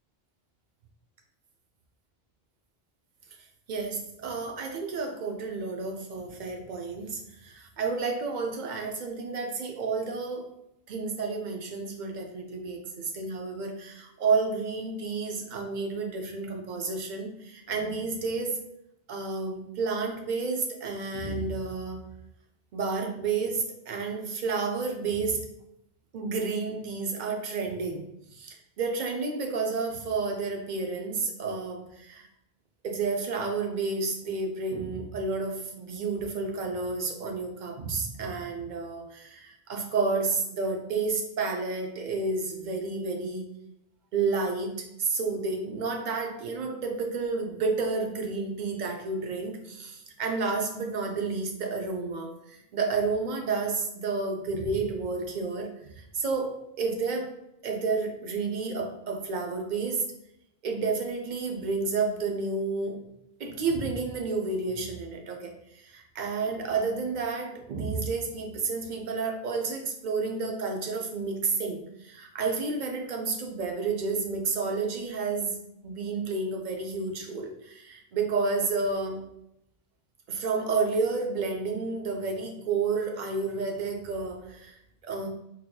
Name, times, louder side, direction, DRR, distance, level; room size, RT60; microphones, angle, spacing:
voice 1, 3.7-10.5 10.9-18.6 19.1-22.0 22.7-25.4 26.1-32.3 32.8-43.5 44.1-57.3 57.6-60.0 60.6-63.0 63.4-75.6 75.8-79.2 80.3-85.3, right 4 dB, 55° right, 3 dB, 0.6 m, -31 dB
4.0 x 2.7 x 2.2 m, 0.80 s
omnidirectional pair, 1.0 m